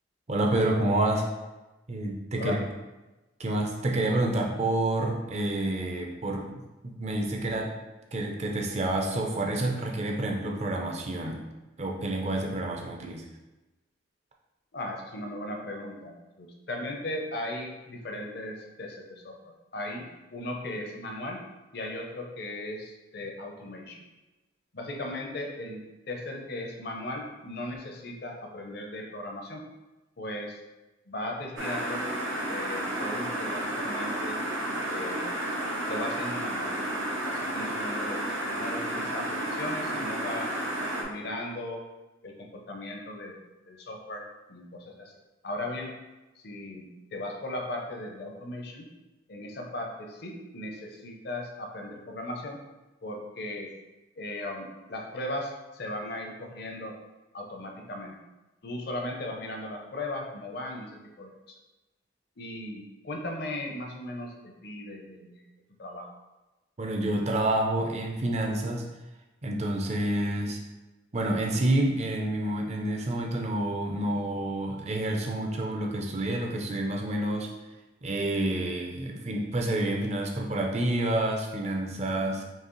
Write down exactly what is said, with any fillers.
Hola Pedro, ¿cómo vas? Eh, te que, Hola. ¿qué más? Te quería preguntar por, eh, por, me dijiste que era que, que testeabas software, eso requiere, por ejemplo, programación, o qué lenguajes de programación utilizas. Ah, esa es una muy buena pregunta, Jesús. Realmente hay diferentes testes de software. Hay uno que es manual y hay otro que es de automation. Básicamente, el tester que es manual no necesita aprender de programación, pues va testeando eh, el código que básicamente eh, lo va haciendo manual. Básicamente no lo, no va a utilizar funciones, sino va mirando el comportamiento de- del software y cosas así. Ahora bien, si te vas por la parte de, de automation, en esa parte sí necesitas aprender programación porque eh, um, las pruebas se van a ir corriendo automáticamente. Tú solamente vas mirando las pruebas, cómo van y ese tipo de cosas. Y cuéntame más o menos de ti, de, de- de- de tu trabajo. Bueno, yo trabajo en finanzas, entonces, bueno, en sí, en mi momen- en ese momento no, no ejerzo mucho lo que estudié, lo que estudié más o menos, eh, fin- pues se divide en finanzas corporativas, finanzas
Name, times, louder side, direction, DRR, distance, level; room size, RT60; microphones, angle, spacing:
voice 1, 0.3-1.2 1.9-2.6 3.4-6.5 6.8-7.7 8.1-11.4 11.8-13.2 66.8-68.8 69.4-70.6 71.1-77.5 78.0-82.4, right 1 dB, 35° right, 1 dB, 0.5 m, -28 dB
voice 2, 14.7-21.4 21.7-24.0 24.7-29.6 30.2-30.6 31.1-32.0 32.5-34.4 34.9-35.3 35.9-36.7 37.2-40.5 41.0-41.8 42.2-43.4 43.7-45.1 45.4-46.0 46.4-48.9 49.3-52.6 53.0-53.7 54.2-57.0 57.3-58.2 58.6-61.6 62.4-65.4 65.8-66.1, left 1 dB, 55° left, 1 dB, 0.6 m, -37 dB
sound 1, 31.6-41.0, right 1 dB, 90° right, 0.8 m, -31 dB
4.7 x 2.8 x 3.1 m, 1.1 s
head